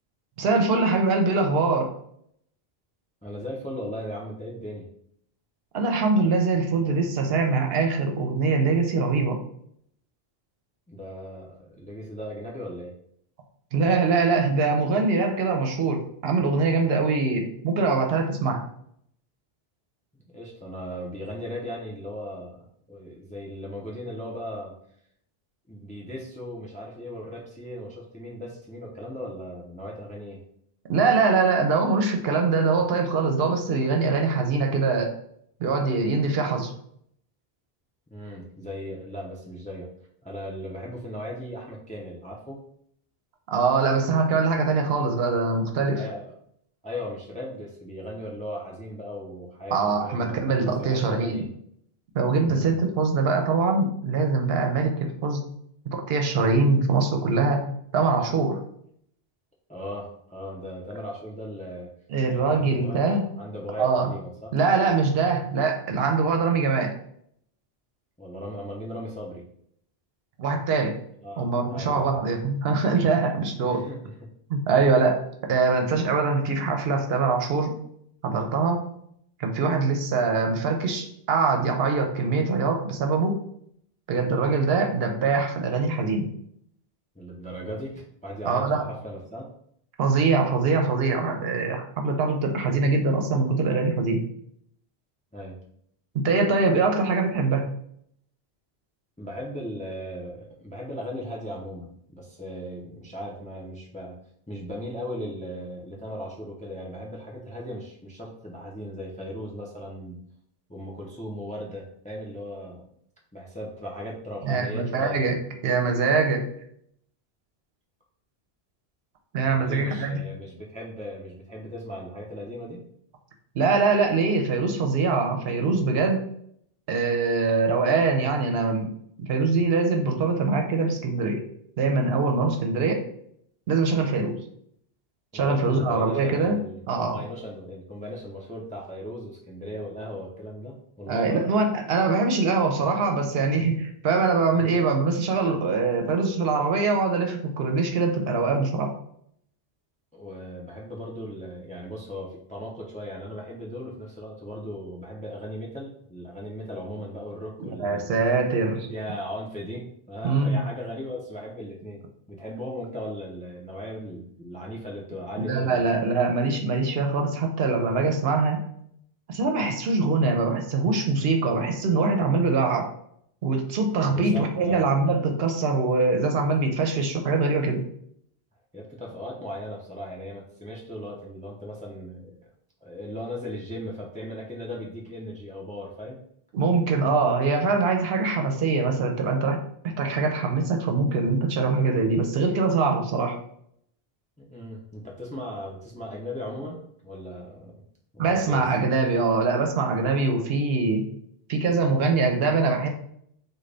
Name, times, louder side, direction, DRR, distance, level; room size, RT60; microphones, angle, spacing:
voice 1, 0.4-1.9 5.7-9.4 13.7-18.6 30.9-35.1 35.6-36.7 43.5-46.0 49.7-51.4 52.1-55.4 55.9-57.6 57.9-58.6 62.1-63.3 63.8-64.1 64.5-66.9 70.4-70.9 71.4-73.9 74.5-75.2 75.5-77.7 78.2-78.8 79.4-83.4 84.1-86.3 88.4-88.9 90.0-94.2 96.1-97.7 114.4-115.4 115.6-116.4 119.3-120.2 123.6-126.2 126.9-128.9 129.2-131.4 131.8-133.0 133.7-134.4 135.3-136.6 136.9-137.1 141.1-148.9 157.6-158.9 160.2-160.6 165.4-168.6 169.3-172.9 173.4-177.8 186.5-189.6 189.8-193.4 198.2-201.1 201.5-202.9, right 4 dB, 75° right, 4 dB, 0.8 m, -23 dB
voice 2, 3.2-4.9 10.9-12.9 20.3-24.7 25.7-30.4 38.1-39.9 40.2-42.6 45.9-46.3 46.8-50.4 50.8-51.5 52.5-52.8 59.7-61.9 62.2-64.5 68.2-69.5 71.2-71.4 71.7-72.2 73.7-74.3 87.2-89.5 95.3-95.6 99.2-104.2 104.5-110.2 110.7-112.9 113.3-115.4 119.4-122.8 135.3-141.5 142.8-142.9 144.5-144.8 150.1-158.1 158.7-162.0 162.3-165.8 174.0-174.8 178.7-182.4 182.8-186.2 194.4-196.8 197.0-197.8 198.1-198.7, equal, 10° left, -2 dB, 0.4 m, -37 dB
3.8 x 2.2 x 3.3 m, 0.69 s
omnidirectional pair, 1.0 m